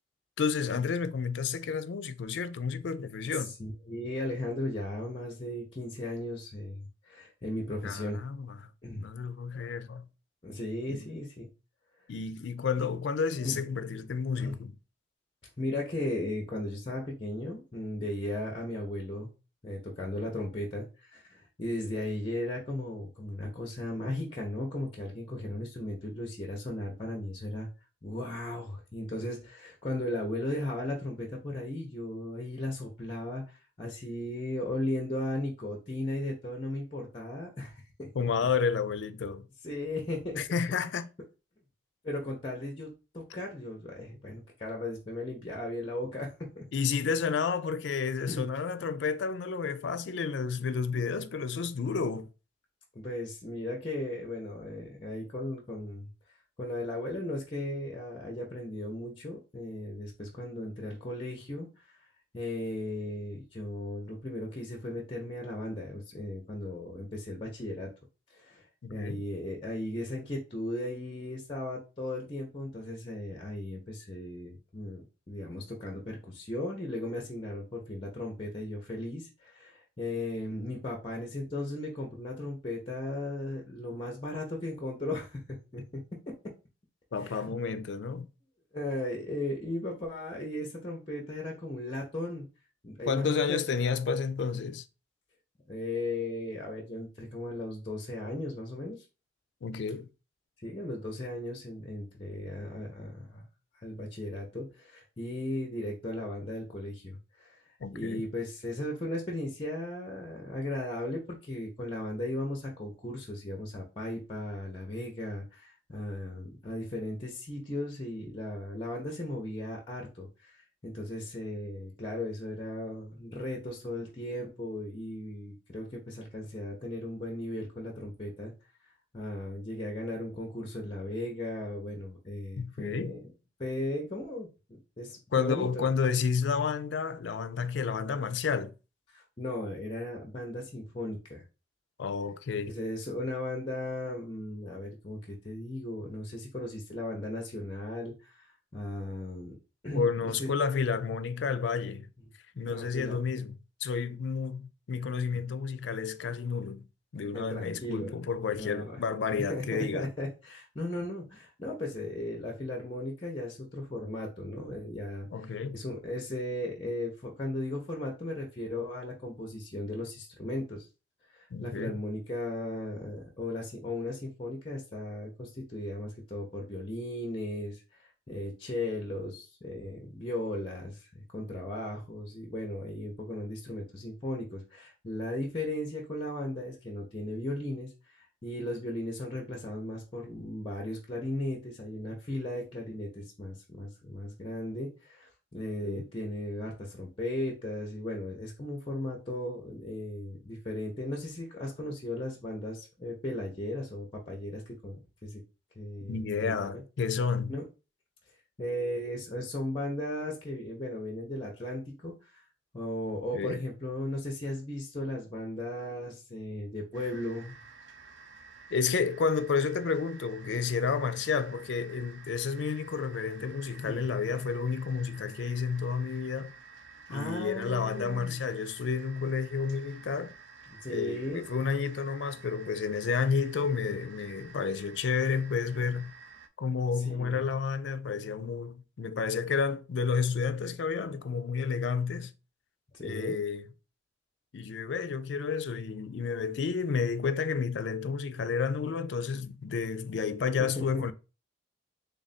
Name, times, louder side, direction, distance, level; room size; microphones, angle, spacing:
voice 1, 0.4-3.5 7.8-8.5 8.9-10.1 10.9-11.1 12.1-14.7 38.2-39.5 40.4-41.1 46.7-52.3 68.8-69.2 87.1-88.3 93.1-94.8 99.6-100.1 107.8-108.2 132.6-133.2 135.3-138.7 142.0-142.7 149.9-152.1 152.6-156.8 157.1-160.1 165.3-165.8 171.5-172.0 195.8-196.0 206.0-207.6 213.3-213.6 218.7-226.5 227.1-230.3 230.9-236.1 236.6-242.3 243.0-243.7 244.5-251.1, left 5 dB, 75° left, 0.4 m, -31 dB
voice 2, 3.3-8.2 8.8-9.1 10.4-11.5 13.4-13.6 14.4-14.5 15.6-19.3 19.6-27.7 28.0-38.1 39.6-40.4 42.0-42.9 43.1-46.6 48.3-48.4 52.9-56.1 56.6-62.1 62.3-67.9 68.3-85.4 85.7-85.8 87.2-87.4 88.7-92.5 92.8-93.6 95.7-99.0 100.6-103.5 103.8-107.6 107.9-128.5 129.1-133.3 133.6-134.5 135.0-135.9 139.1-141.4 142.7-149.5 149.8-150.5 152.7-153.2 155.3-155.4 157.3-158.1 158.5-159.0 159.5-170.8 171.3-205.0 205.2-205.4 205.8-206.8 207.5-207.6 208.6-212.4 212.7-217.6 223.8-224.0 227.1-228.4 230.7-231.4 237.0-237.4 242.9-243.4 250.6-250.8, left 1 dB, 30° left, 0.7 m, -36 dB
sound 1, 216.9-236.5, right 5 dB, 85° right, 0.5 m, -52 dB
3.4 x 2.5 x 4.1 m
head